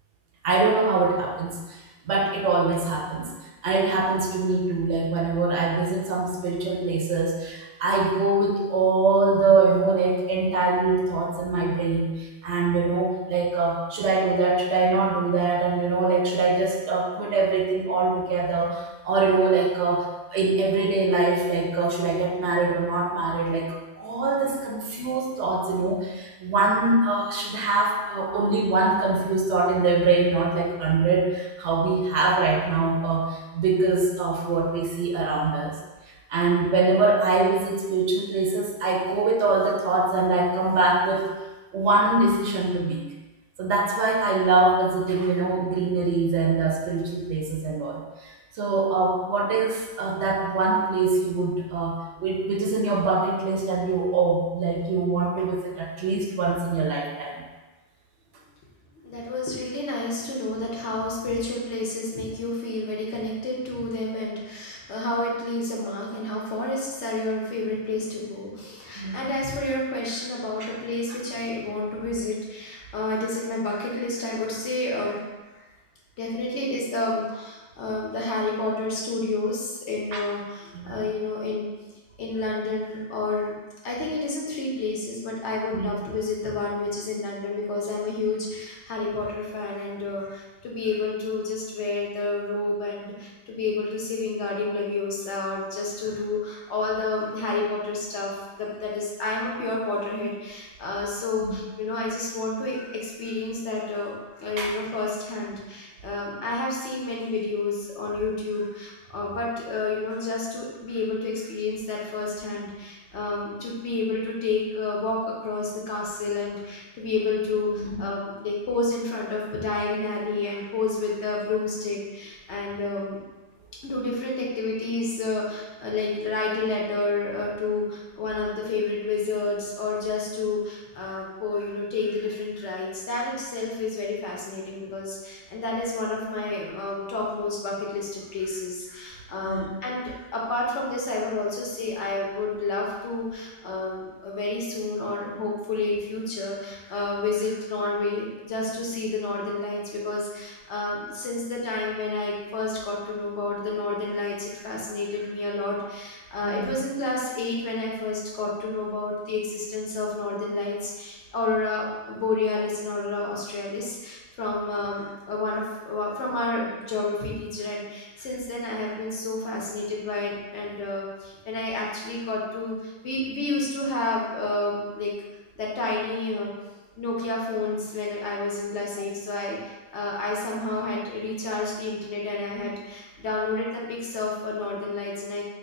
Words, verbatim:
I don't know how it happens, but it always happens. And it happens to me too. Like whenever I visit some spiritual places, I go with all the, you know, like entangled thoughts in my brain. And you know, like uh, should I do that? Should I not do that? And you know, like should I just uh, quit everything altogether? Or you know, like uh, in everyday life, like uh, should I get married or not married? Like all these confused thoughts, you know, one uh, should have uh, only one confused thought in their brain, not like one hundred how we have right now, uh, because of what we see around us. And whenever I visit spiritual places, I go with all the thoughts and I come back with one decision to make. So that's why I love visiting, you know, greeneries and uh, spiritual places and all. So, uh, what is uh, that one place you would, uh, which which is in your bucket list and you, oh, like you want to visit at least once in your lifetime? That was really nice to know that how spiritual places make you feel very connected to them, and uh, how it leaves a mark, and how forests are your favorite place to go. And as for your question about a place which I want to visit, uh, it is in my bucket list. I would say uh, definitely it is the uh, the Harry Potter studios in uh, uh, you know in in London, or I think it is in three places, but I would love to visit the one which is in London because I'm a huge Harry Potter fan, and uh, to be able to just wear the robe and to be able to see Wingardium Leviosa, or just to do all the Harry Potter stuff. The, that is, I am a pure Potterhead, uh, so you know I just want to e- experience that uh, uh, you know firsthand. um, I have seen many videos on YouTube, uh, but uh, you know, just to be able to experience that firsthand, um, to be able to take a walk across the castle, and to be able to um, like pose in front of Diagon Alley and pose with the broomstick, and um, do different activities, uh, uh, like write a letter uh, to one of the favorite wizards, or just to uh, go, you know, take the different rides. That itself is very fascinating, because and that is one of my um, topmost bucket listed places. Um, and apart from this, I would also say I would love to um, very soon, or hopefully in future, uh, visit Norway just to see the Northern Lights, because um, since the time when I first got to know about the Northern Lights, it fascinated me a lot. Uh, it was in class eight when I first got to know about the existence of Northern Lights, Aurora Borealis and Aurora Australis, from um, uh, one of uh, from our geography teacher. And since then I have been so fascinated by it. And uh, when I actually got to, we, we used to have um, like that tiny uh, Nokia phones when I was in class eight. So I uh, I somehow had recharged the internet, and I had downloaded the pics of uh, Northern Lights, and I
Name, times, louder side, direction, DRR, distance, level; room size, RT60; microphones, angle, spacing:
voice 1, 0.4-3.3 3.6-20.1 20.3-35.7 36.3-41.3 41.7-43.1 43.6-57.4 69.0-69.2 80.1-80.2 80.8-81.0 85.7-85.9 101.4-101.6 104.6-104.7 117.8-118.0 139.4-139.7 156.4-156.7, right 3 dB, 85° right, 0 dB, 0.9 m, -23 dB
voice 2, 58.9-75.3 75.5-75.7 76.2-81.9 82.2-83.5 83.8-123.2 123.8-175.1 175.6-176.5 177.0-185.4, left 3 dB, 75° left, -3 dB, 1.0 m, -30 dB
2.5 x 2.3 x 3.7 m, 1.2 s
omnidirectional pair, 1.2 m